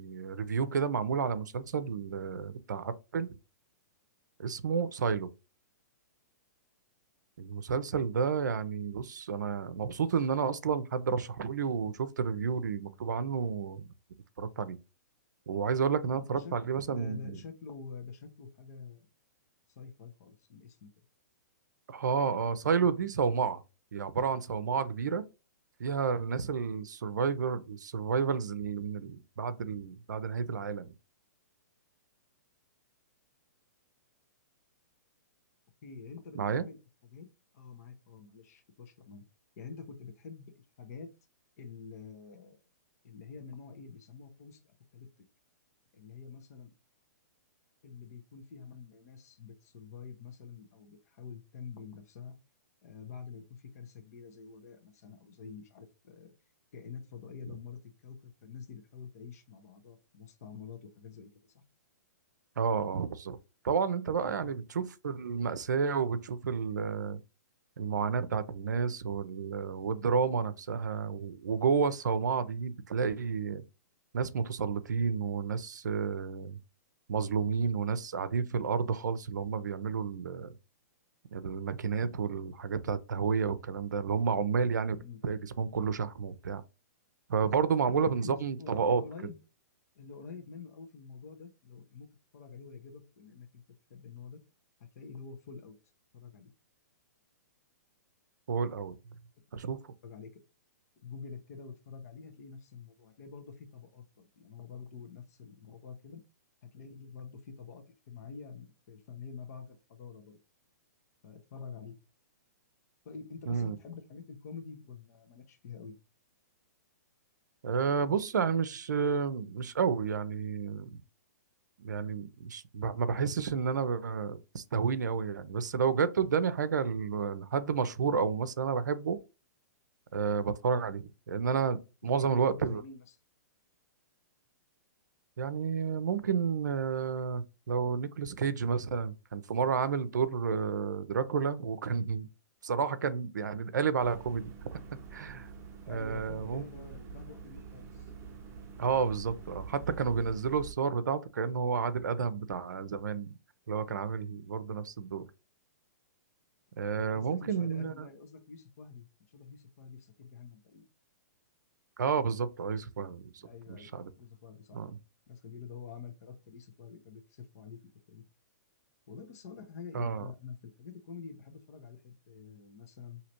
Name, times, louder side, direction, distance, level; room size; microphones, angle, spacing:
voice 1, 0.0-3.4 4.4-5.3 7.4-13.9 14.4-14.8 15.5-17.4 21.9-23.6 23.9-25.2 25.8-30.9 36.3-36.6 62.6-63.4 63.6-67.2 67.8-73.6 74.1-76.6 77.1-80.5 81.3-85.0 85.2-86.6 87.3-89.0 98.5-99.0 99.5-99.8 113.5-113.8 117.6-121.0 121.8-129.2 130.1-132.8 135.4-142.3 142.6-144.5 145.1-145.5 145.9-146.6 148.8-153.4 153.7-155.3 156.8-158.1 162.0-163.4 163.9-164.1 164.7-165.0 169.9-170.3, right 6 dB, 80° right, 0.5 m, -31 dB
voice 2, 16.0-16.6 16.9-19.1 19.7-20.9 35.8-36.8 37.0-37.3 37.5-39.2 39.6-40.5 40.8-41.1 41.6-42.6 43.0-45.1 45.9-46.7 47.8-52.3 52.8-56.3 56.7-61.6 64.2-64.5 84.9-85.2 87.4-87.6 87.9-89.4 89.9-92.1 92.3-93.6 93.9-94.4 94.9-95.8 96.1-96.5 100.0-100.4 101.0-106.2 106.6-110.4 111.2-112.0 113.0-116.0 132.0-133.2 145.8-148.1 156.9-160.8 163.4-163.9 164.2-164.8 165.3-167.8 168.1-168.2 169.1-173.2, left 5 dB, 60° left, 0.9 m, -47 dB
sound 1, 144.0-150.7, right 6 dB, 25° right, 0.8 m, -46 dB
5.0 x 2.8 x 2.9 m
hypercardioid pair, 130°, 10 cm